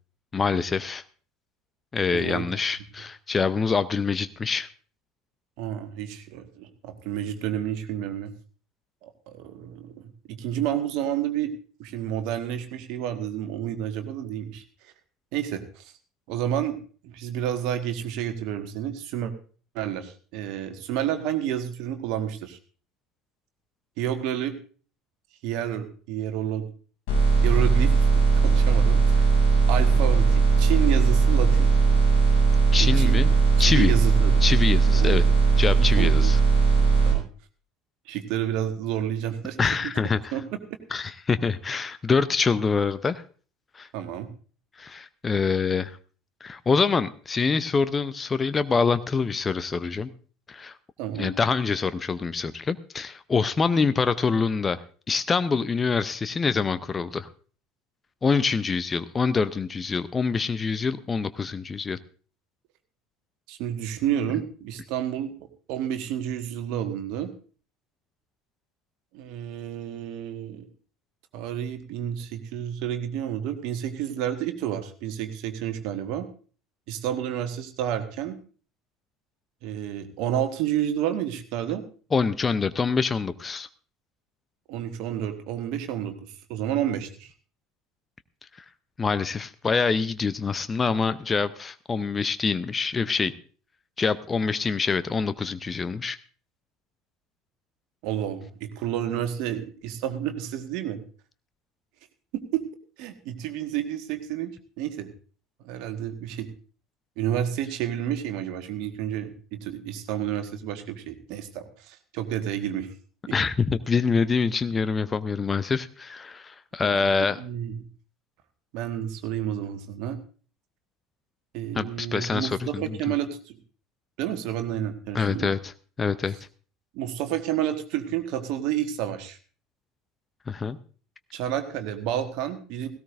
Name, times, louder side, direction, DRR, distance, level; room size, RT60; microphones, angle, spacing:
voice 1, 0.3-1.0 1.9-4.7 32.7-33.3 33.6-33.9 34.4-35.2 35.6-36.4 39.6-40.3 40.9-43.2 43.7-43.9 44.8-46.0 46.4-50.1 50.5-50.7 51.2-54.8 55.1-57.3 58.2-62.0 82.1-83.7 89.0-93.3 94.0-96.2 113.3-117.4 121.8-123.0 125.1-125.7 126.0-126.4 130.5-130.8, left 5 dB, 25° left, 13 dB, 0.7 m, -25 dB
voice 2, 2.1-2.4 5.6-8.3 9.0-11.5 11.8-14.9 15.3-15.9 16.3-19.3 19.7-22.6 24.0-24.6 25.4-26.7 27.4-29.3 29.7-31.7 32.8-33.2 33.6-34.3 34.9-35.2 35.8-36.3 37.0-37.3 38.1-39.6 40.3-40.4 43.9-44.3 51.0-51.3 63.5-65.3 65.7-67.3 69.1-70.6 71.3-76.3 76.9-78.4 79.6-81.8 84.7-87.3 98.0-101.0 102.3-102.7 103.0-104.5 104.8-105.1 105.6-106.5 107.2-112.9 113.3-113.4 116.8-117.0 117.4-117.9 118.7-120.2 121.5-123.6 124.2-125.5 126.9-129.4 131.3-132.9, right 10 dB, 55° right, 7 dB, 1.5 m, -30 dB
sound 1, 27.1-37.1, right 4 dB, 60° left, 7.4 m, -19 dB
17.5 x 17.0 x 2.6 m, 0.40 s
figure-of-eight pair, 65°, 0 cm